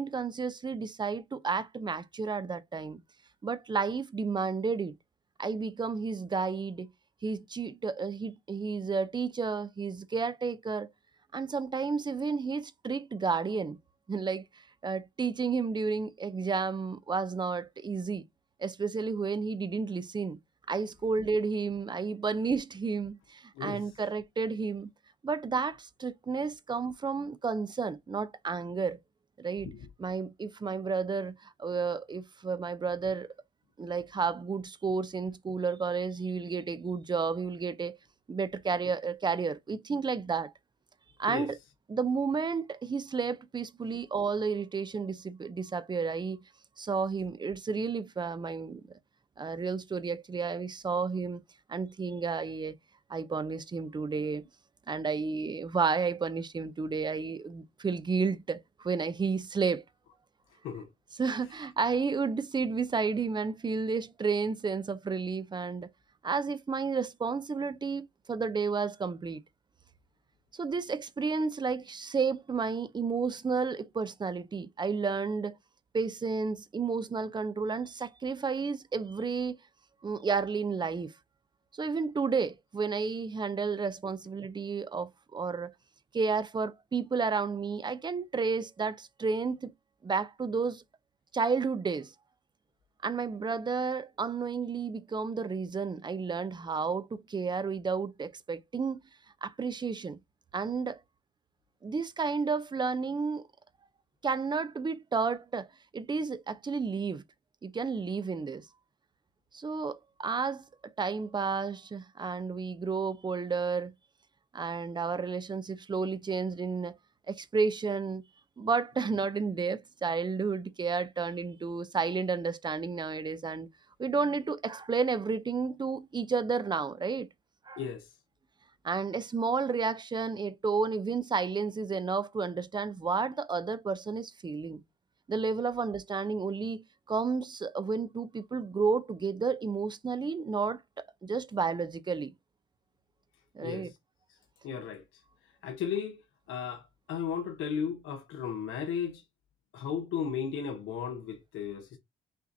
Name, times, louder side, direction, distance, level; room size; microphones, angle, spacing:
voice 1, 0.0-3.0 3.4-4.9 5.4-6.9 7.2-10.9 11.3-13.8 14.1-18.2 18.6-20.4 20.7-24.9 25.2-29.0 29.4-29.7 30.0-33.3 33.8-38.0 38.3-40.5 41.2-41.6 41.9-46.4 46.8-48.9 49.4-51.4 51.7-52.7 53.1-54.4 54.9-59.8 61.2-65.9 66.2-69.4 70.5-75.6 75.9-79.6 80.0-81.1 81.7-85.7 86.1-89.7 90.0-90.8 91.3-92.1 93.0-99.0 99.4-100.2 100.5-101.0 101.8-103.5 104.2-105.7 105.9-107.2 107.6-108.7 109.5-113.9 114.5-117.0 117.3-118.2 118.6-123.7 124.0-127.3 127.7-127.8 128.8-134.8 135.3-140.8 141.2-142.3 143.5-143.9, right 5 dB, 20° right, 0.5 m, -31 dB
voice 2, 23.6-23.9 29.6-29.8 41.3-41.5 43.9-44.0 60.6-60.9 127.8-128.1 143.6-143.9 144.6-145.0 145.6-146.2 146.5-149.2 149.7-152.0, left 7 dB, 85° left, 1.0 m, -35 dB
5.8 x 2.5 x 2.6 m
cardioid pair, 90°, 20 cm